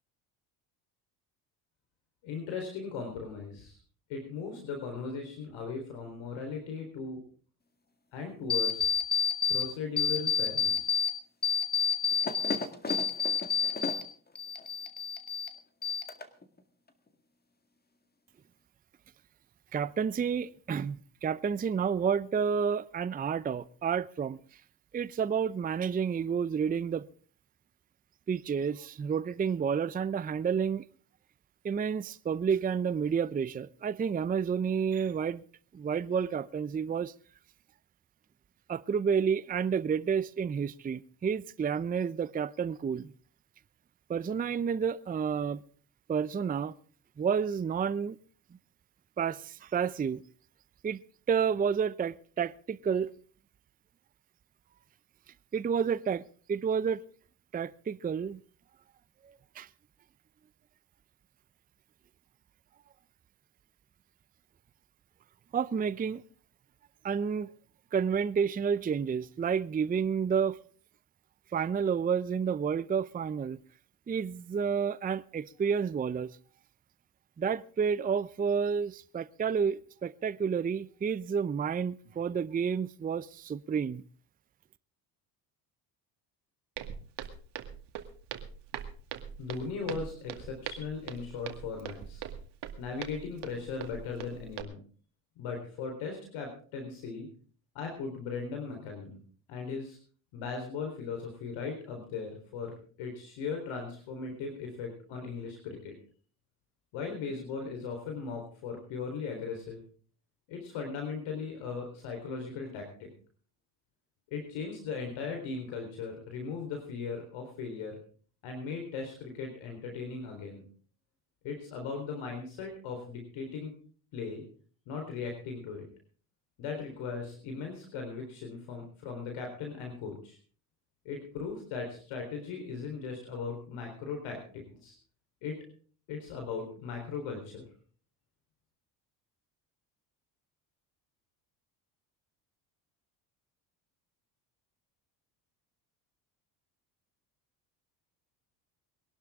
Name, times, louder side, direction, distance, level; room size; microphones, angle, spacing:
voice 1, 2.2-3.8 4.1-7.2 8.1-8.8 9.5-11.0 89.4-92.2 92.8-94.8 95.4-97.3 97.7-99.2 99.5-100.0 100.3-105.9 106.9-109.8 110.5-113.1 114.3-118.0 118.4-120.6 121.4-123.7 124.1-124.4 124.9-125.9 126.6-130.4 131.0-135.0 135.4-135.6 136.1-137.6, left 5 dB, 70° left, 4.1 m, -38 dB
sound 1, 8.5-9.6 10.0-11.1 11.4-14.0 14.3-15.5 15.8-16.4, left 6 dB, 20° left, 2.0 m, -29 dB
voice 2, 19.7-24.4 24.9-27.1 28.3-30.8 31.6-35.4 35.7-37.1 38.7-43.1 44.1-45.6 46.1-46.7 47.2-48.2 49.2-50.2 50.8-51.0 51.3-53.1 55.5-56.2 56.5-57.0 57.5-58.4 59.2-59.7 65.5-66.2 67.0-67.5 67.9-70.6 71.5-73.6 74.1-76.3 77.4-84.0, right 6 dB, 20° right, 0.5 m, -30 dB
Walk footsteps, 86.8-94.6, right 9 dB, 55° right, 2.2 m, -42 dB
22.0 x 11.5 x 3.7 m
supercardioid pair, 80°, 50 cm